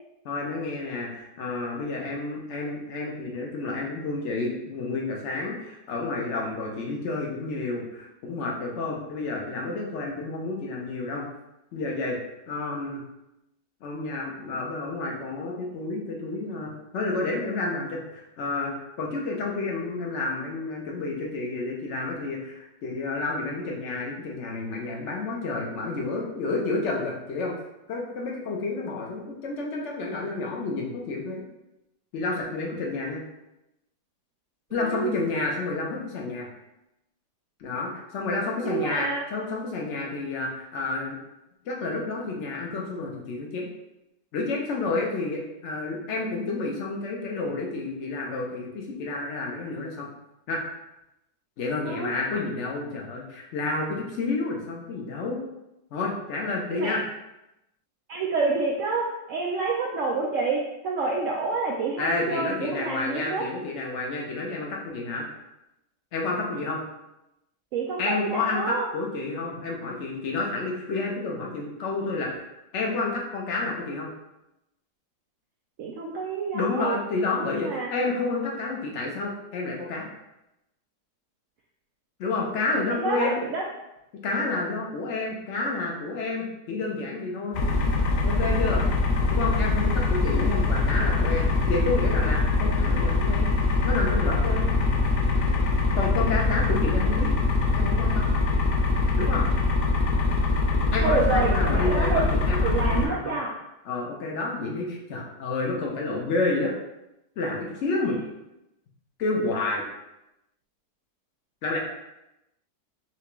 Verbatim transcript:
Thôi em nói nghe nè, ờ, bây giờ em em em thì nói chung là em cũng thương chị, nhưng mà nguyên cả sáng ở ngoài đồng rồi chị đi chơi cũng nhiều, cũng mệt rồi phải không? Thế bây giờ chị làm ít ít thôi, em cũng không muốn chị làm nhiều đâu. Bây giờ vậy, um, ở nhà ở, ở ngoài có cái túi cái túi uh, nói là có để cái rang làm cho. Ờ, còn trước khi trong khi em em làm em, em chuẩn bị cho chị để chị làm á thì chị uh, lau những cái trần nhà đi, cái trần nhà này mà nhà em bán quá trời mà ở giữa giữa giữa trần rồi chị thấy không? Cái, cái mấy cái con kiến nó bò xuống chấm chấm chấm chấm nhỏ nhỏ nhỏ nhỏ nhìn nhìn khó chịu thôi. Chị lau sạch lấy cái trần nhà đi, lau xong cái trần nhà xong rồi lau hết cái sàn nhà đó, xong rồi lau xong cái sàn nhà xong xong cái sàn nhà thì à, à, chắc là lúc đó thì nhà ăn cơm xong rồi thì chị rửa chén, rửa chén xong rồi ấy, thì à, em cũng chuẩn bị xong cái cái đồ để chị chị làm rồi thì cái chị làm để làm cái nữa là xong ha. Vậy thôi nhẹ mà có gì đâu, trời ơi lao cái chút xíu rồi xong cái gì đâu, thôi trả lên đi nha. Em cười thiệt á, em lấy hết đồ của chị xong rồi em đổ là chị. Ê chị nói chuyện đàng hoàng nha, chị nói chuyện đàng hoàng nha, chị nói cho em ăn cắp của chị hả? Em có ăn cắp của chị không? Chị không em có ăn cắp của chị không? Em hỏi chị, chị nói thẳng đi, bây giờ em chỉ cần hỏi chị câu thôi là em có ăn cắp con cá nào của chị không? Chị không có ý đâu. Đúng rồi, thì đó bởi vì là... em không ăn cắp cá của chị, tại sao em lại có cá? Đúng không? Cá là nó của em, cá là do của em, cá là của em, chỉ đơn giản thì thôi. Ok chưa? Đúng không? Em không có cắp của chị đúng không? Và cá là của em, vậy có nghĩa là nó nằm trong đó thôi. Còn con cá cá của chị em không biết, em không có cắp, đúng không? Em có sai nào mà đi làm hết cho. Ờ ok đó, vậy đi. Trời ơi nó còn phải lộ ghê vậy đó, làm cái xíu mà kêu hoài. Làm này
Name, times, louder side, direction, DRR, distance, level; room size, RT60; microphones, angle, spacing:
voice 1, 0.2-11.2 11.7-12.2 12.5-13.0 13.8-27.5 27.9-31.4 32.1-33.2 34.7-36.5 37.6-41.2 41.7-43.6 44.3-50.1 50.5-50.6 51.6-55.4 55.9-57.0 62.0-65.3 66.1-66.8 68.0-72.3 72.7-74.1 76.5-80.1 82.2-83.4 84.2-87.6 88.2-88.8 89.3-93.5 93.8-94.7 96.0-97.3 97.7-98.3 99.1-99.5 100.9-103.4 103.9-106.7 107.4-108.2 109.2-109.8 111.6-111.8, left 3 dB, 50° left, -1 dB, 1.0 m, -30 dB
voice 2, 34.7-35.1 38.6-39.2 51.8-52.1 56.7-56.9 58.1-63.4 67.7-68.9 75.8-77.0 77.4-77.9 82.9-83.6 101.0-102.3 102.6-103.6 108.0-108.1, right 3 dB, 70° right, -1 dB, 0.7 m, -28 dB
sound 1, 87.5-103.1, left 3 dB, 85° left, 1.3 m, -23 dB
5.7 x 2.4 x 3.0 m, 0.91 s
omnidirectional pair, 1.8 m